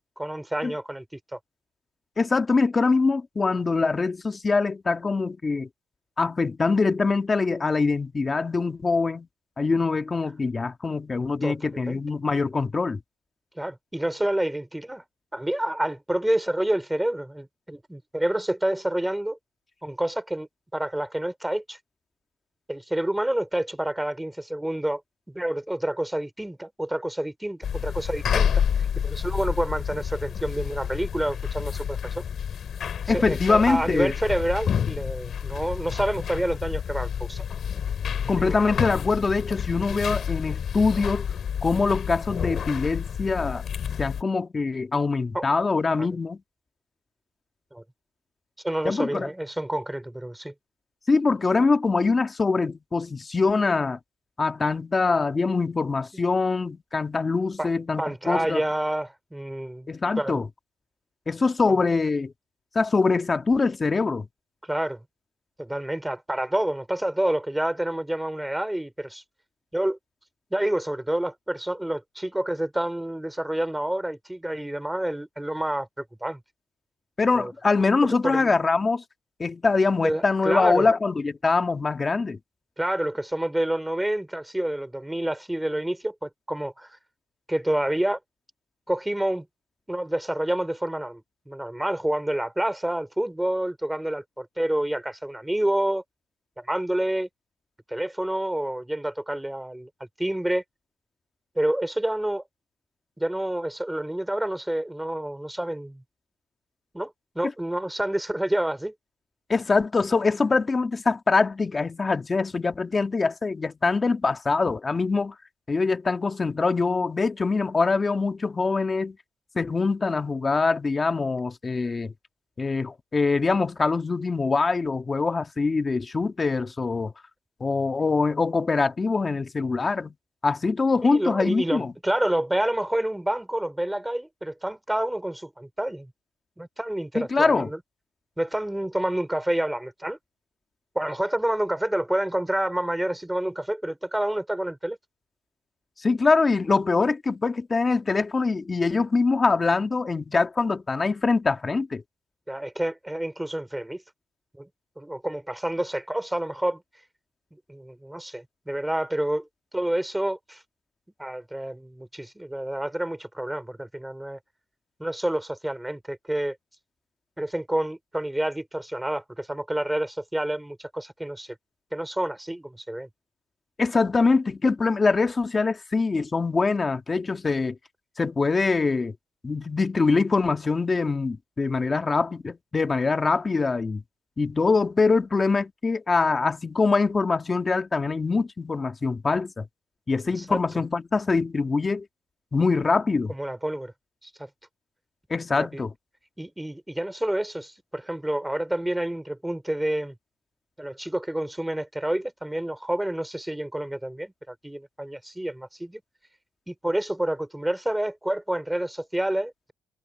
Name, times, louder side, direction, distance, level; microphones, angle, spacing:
voice 1, 0.2-1.0 1.3-1.4 11.4-12.0 13.6-15.0 15.3-19.4 19.8-21.8 22.7-25.0 25.3-28.6 28.9-32.2 33.1-37.5 38.4-38.6 45.3-45.4 46.0-46.1 47.7-47.8 48.6-50.5 57.6-57.7 58.0-59.9 60.2-60.4 61.7-61.8 64.6-65.0 65.6-69.2 69.7-70.0 70.5-76.4 77.3-77.5 78.2-78.5 80.0-80.9 82.8-87.0 87.5-88.2 88.9-89.5 89.9-96.0 96.6-97.3 97.9-100.6 101.6-102.4 103.2-106.0 106.9-108.9 131.0-136.1 136.6-137.8 138.4-140.2 140.9-145.0 152.5-154.0 154.6-154.7 155.0-156.8 157.7-159.5 159.7-160.6 161.2-164.4 165.0-166.6 167.4-171.6 171.9-173.1 190.4-190.6 193.3-193.9 194.2-194.5 195.6-195.8 196.4-200.2 200.8-206.0 206.7-209.7, right 1 dB, 5° right, 4.3 m, -28 dB
voice 2, 2.2-5.7 6.2-9.3 9.6-13.0 33.1-34.1 38.3-41.3 41.6-43.6 44.0-46.4 48.9-49.3 51.1-54.0 54.4-58.6 59.9-60.5 61.3-62.3 62.8-64.3 77.2-79.0 79.4-82.4 109.5-115.3 115.7-119.2 119.6-122.1 122.6-127.1 127.6-130.1 130.4-131.9 137.1-137.7 146.0-152.0 173.8-177.8 178.2-179.1 179.4-184.0 184.4-189.7 190.1-192.1 192.5-193.3 195.3-195.9, left 4 dB, 30° left, 2.0 m, -24 dB
sound 1, 27.6-44.2, left 8 dB, 60° left, 4.2 m, -29 dB
cardioid pair, 90°, 0 cm